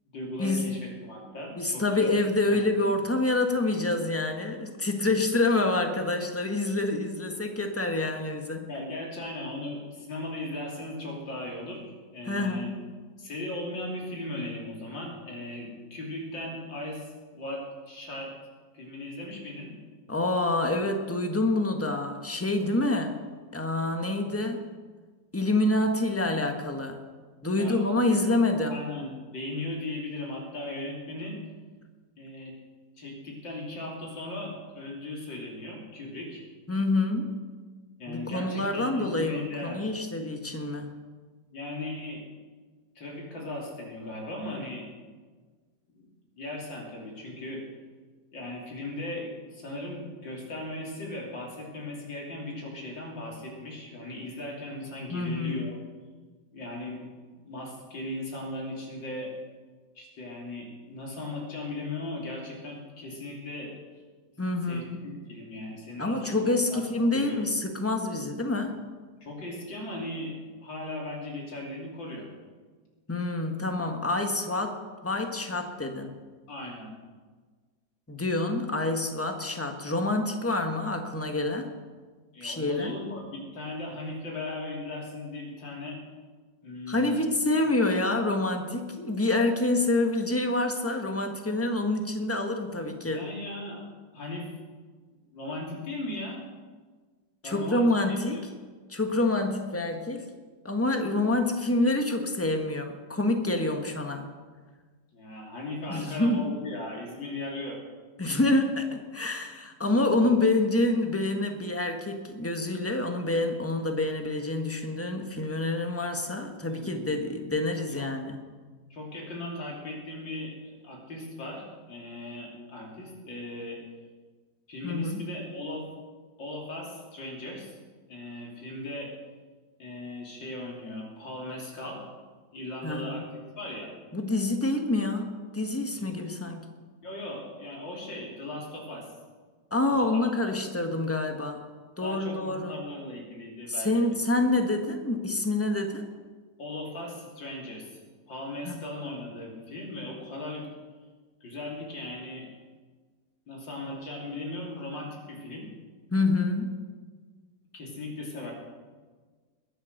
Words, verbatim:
duyguları Biz keşfettim biz çok tabii güzel. evde öyle bir ortam yaratamayacağız yani. Titreştiremem arkadaşları. İzle, izlesek yeter yani bize. Ya gerçi aynen onu sinemada izlerseniz çok daha iyi olur. Ee, seri olmayan bir film önereyim o zaman. Ee, Kubrick'ten Eyes Wide Shut filmini izlemiş miydin? Aa, evet, duydum bunu da. Şey değil mi? Aa, neydi? Illuminati ile alakalı. Ya Duydum ama izlemedim. aynen beğeniyor diyebilirim. Hatta yönetmenin e, çektikten iki hafta sonra öldüğü söyleniyor Kubrick. Hı hı. Bu Yani gerçekten konulardan dolayı izlemeye mı? Konuyu değer. işlediği için mi? Yani trafik kazası deniyor galiba ama hani yersen tabii çünkü yani filmde sanırım göstermemesi ve bahsetmemesi gereken birçok şeyden bahsetmiş. Hani izlerken insan Hı hı. geriliyor. Yani maskeli insanların içinde işte yani nasıl anlatacağım bilemiyorum ama gerçekten kesinlikle Hı hı. sevdiğim bir film yani. Senin Ama nasıl çok eski film değil mi? bilmiyorum. Sıkmaz bizi değil mi? Çok eski ama hani hala bence geçerliliğini koruyor. Hmm, tamam. Ice White, White Shot dedin. Aynen. Dune, Ice White Shot. Romantik var mı aklına gelen bir E, olmaz olur şeyler? mu? Bir tane de Hanif'le beraber izlersiniz diye bir tane Hanif hmm, hiç sevmiyor ya romantik. Bir erkeğin sevebileceği varsa romantik önerin onun içinde alırım tabii neden ki. ya? Hanif romantik değil mi ya? Ben Çok romantik diye romantik. biliyorum. Çok romantik bir erkek. Ama romantik filmleri çok sevmiyor. Komik geliyormuş ona. Ya Hanife Ankara oldu ya. İzmir yarıyor. Ama onun beğeneceğini, beğene bir erkek gözüyle onun beğen, onun da beğenebileceğini düşündüğün film önerin varsa tabii ki de- deneriz Çok yani. çok yakından takip ettiğim bir aktris var. Ee, artist. Ee, Hı filmin hı. ismi de All of All of Us Strangers. Ee, filmde ee, şey oynuyor. Paul Mescal. İrlandalı Ha. aktris var ya. Bu dizi değil mi ya? Dizi ismi gibi sanki. Yo yo yani o şey The Last of Us. Aa, Daha onunla karıştırdım galiba. daha Doğru çok doğru. insanlarla ilgiliydi Sen, belki. sen ne dedin? İsmi ne dedin? All of Us Strangers. Paul Ha. Mescal'ın oynadığı bir film ve o kadar güzeldi ki yani nasıl anlatacağımı bilemiyorum. Romantik bir film. Hı hı. Kesinlikle sever.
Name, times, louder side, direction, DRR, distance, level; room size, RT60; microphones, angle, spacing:
voice 1, 0.1-2.2 2.5-2.8 8.7-12.7 13.2-18.3 18.7-19.7 27.6-28.2 28.7-31.4 32.2-32.5 33.0-36.4 38.0-40.0 41.5-42.3 43.0-44.9 45.9-46.1 46.3-47.6 48.3-55.8 56.5-57.0 57.3-59.3 60.0-63.8 64.6-66.4 66.7-66.8 67.1-67.5 69.2-70.3 70.6-72.3 76.5-76.9 82.3-86.0 86.6-87.4 93.1-93.8 94.1-94.5 95.3-96.4 97.4-98.4 105.1-107.8 110.1-110.4 116.6-117.2 118.0-118.1 118.9-123.8 124.7-125.8 126.4-127.8 128.1-129.1 129.8-132.0 132.5-133.2 133.6-133.9 135.9-136.2 137.0-139.1 139.8-140.2 142.0-144.3 146.6-148.0 148.3-150.7 151.4-152.5 153.5-155.7 157.7-158.5, left 2 dB, 85° left, -2 dB, 3.8 m, -38 dB
voice 2, 1.6-8.6 12.2-12.7 20.1-23.1 23.5-24.6 25.3-27.0 27.4-28.8 36.7-37.3 38.1-40.9 55.1-55.6 64.4-65.0 66.0-68.8 73.1-76.1 78.1-81.7 82.4-82.9 86.9-93.2 97.4-98.4 98.9-100.3 100.6-104.3 105.9-106.5 108.2-118.4 124.8-125.2 132.8-133.2 134.1-136.7 139.7-141.7 142.0-142.8 143.7-146.0 148.6-148.8 156.1-156.8, left 2 dB, 10° left, 4 dB, 1.1 m, -27 dB
21.5 x 8.0 x 6.6 m, 1.4 s
omnidirectional pair, 2.0 m